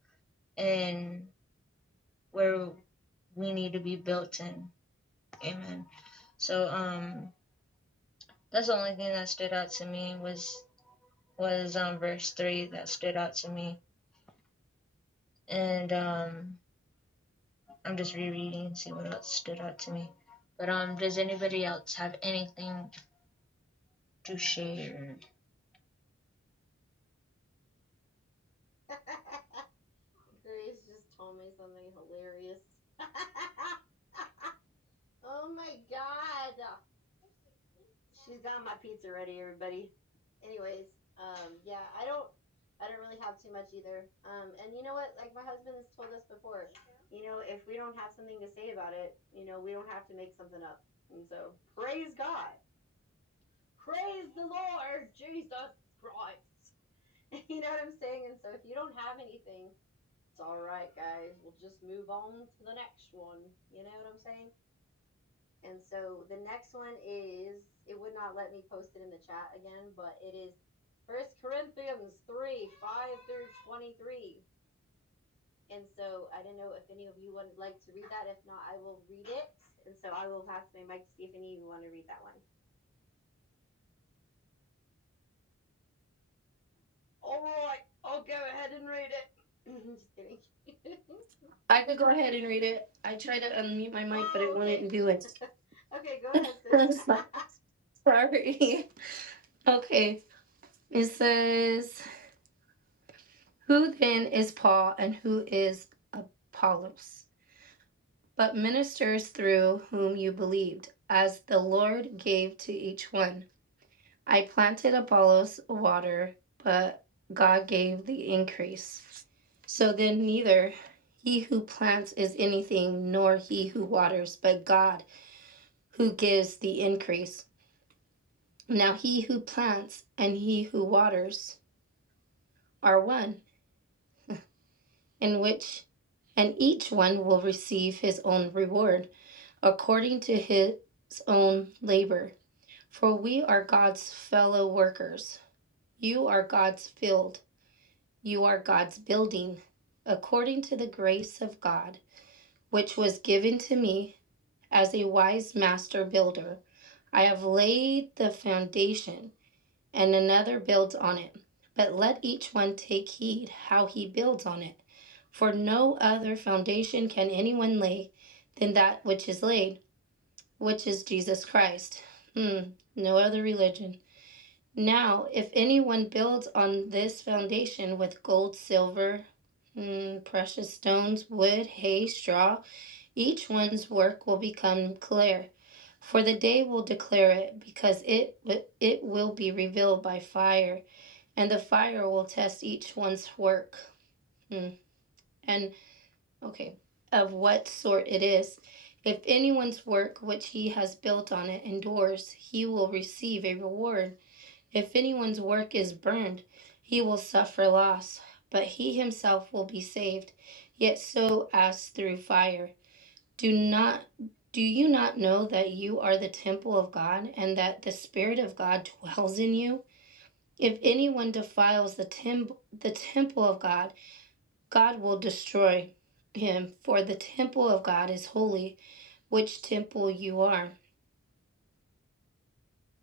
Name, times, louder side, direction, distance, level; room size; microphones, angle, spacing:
voice 1, 0.6-1.3 2.3-2.7 3.4-4.7 5.4-7.3 8.5-10.7 11.4-13.8 15.5-16.6 17.8-23.0 24.2-25.2, left 2 dB, 5° left, 0.4 m, -34 dB
voice 2, 28.9-29.6 30.4-32.6 33.0-33.8 34.1-34.6 35.2-36.8 37.8-39.9 40.4-40.8 41.2-42.3 42.8-50.7 51.1-52.6 53.8-55.7 56.0-56.4 57.3-59.7 60.4-64.5 65.6-70.5 71.1-74.4 75.7-79.5 79.8-82.4 87.2-89.2 89.7-90.4 90.7-91.5 94.1-94.8 95.4-97.4, left 3 dB, 30° left, 2.3 m, -42 dB
voice 3, 91.7-95.2 96.3-97.2 98.1-99.4 99.7-100.2 100.9-102.3 103.7-105.8 106.1-106.3 106.5-107.1 108.4-110.8 111.1-113.4 114.3-116.3 116.6-117.0 117.3-119.2 119.7-120.9 121.2-125.4 125.9-127.4 128.7-131.5 132.8-133.4 134.3-134.4 135.2-135.8 136.4-140.8 141.1-142.3 142.7-145.4 146.0-147.3 148.2-149.6 150.1-152.0 152.7-154.1 154.7-156.6 156.8-159.3 159.9-161.3 161.8-164.7 165.1-168.1 168.6-169.8 170.6-174.0 174.3-174.4 174.7-179.2 179.7-185.5 185.7-193.9 194.5-194.7 195.5-195.8 196.4-196.8 197.1-204.1 204.4-206.4 206.9-212.7 213.4-219.8 220.6-222.5 222.8-224.2 224.7-225.9 226.3-230.7, right 4 dB, 40° right, 0.6 m, -27 dB
4.9 x 2.4 x 3.2 m
head